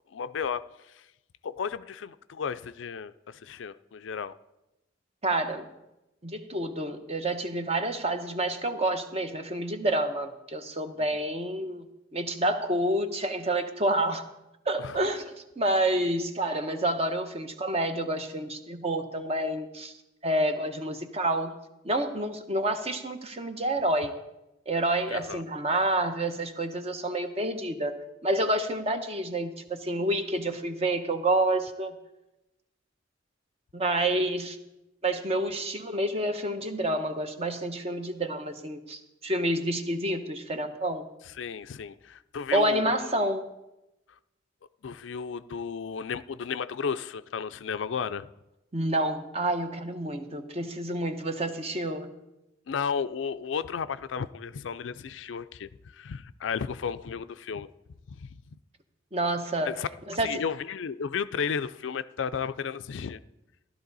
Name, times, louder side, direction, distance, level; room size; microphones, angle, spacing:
voice 1, 0.1-0.6 0.9-1.0 1.4-4.3 11.0-11.1 14.8-15.0 25.1-25.4 41.4-43.2 44.8-48.3 52.7-57.7 58.2-58.3 59.6-59.9 60.2-63.2, left 6 dB, 75° left, 0.4 m, -33 dB
voice 2, 5.2-5.7 6.2-11.9 12.1-14.2 14.7-19.9 20.2-21.5 21.8-24.1 24.7-27.9 28.2-31.9 33.7-34.6 35.0-41.0 42.5-43.5 48.7-52.1 59.1-59.7 60.1-60.3, right 1 dB, 35° right, 0.9 m, -28 dB
14.5 x 12.0 x 4.0 m
head